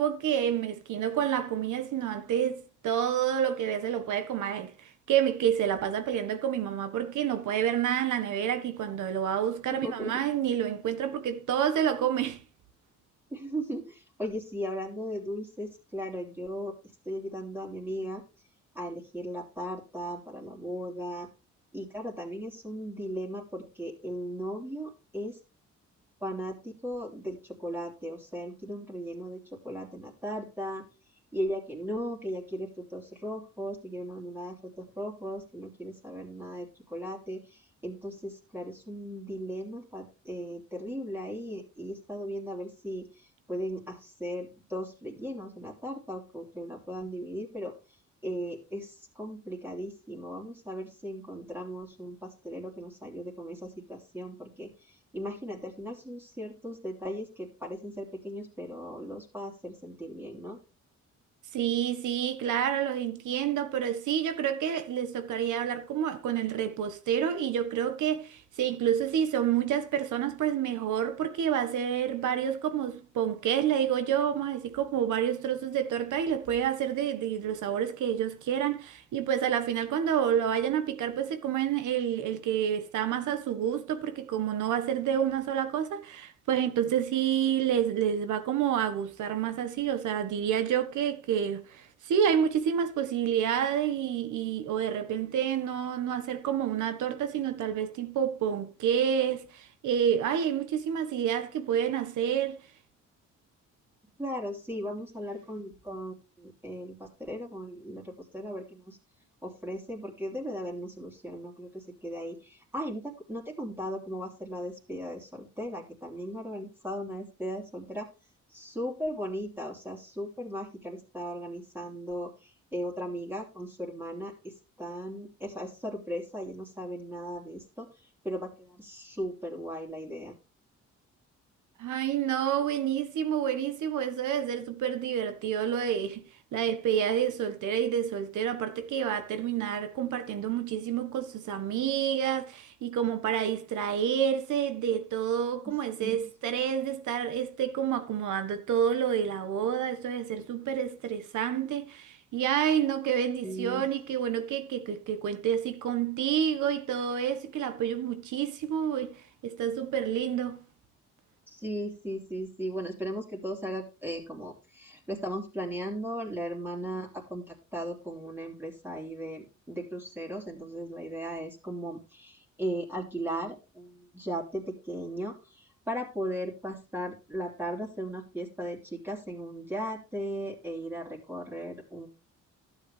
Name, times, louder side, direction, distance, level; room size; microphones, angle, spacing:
voice 1, 0.0-12.4 61.5-102.6 131.8-160.6, right 9 dB, 80° right, 1.5 m, -29 dB
voice 2, 9.7-10.2 13.3-16.7 17.1-18.2 18.8-21.3 21.7-25.4 26.2-30.8 31.3-47.7 48.2-60.6 104.2-109.0 109.4-118.1 118.5-130.3 146.0-146.2 153.4-153.8 161.5-182.1, equal, 5° right, 3.4 m, -37 dB
12.0 x 9.0 x 3.4 m
cardioid pair, 90°, 30 cm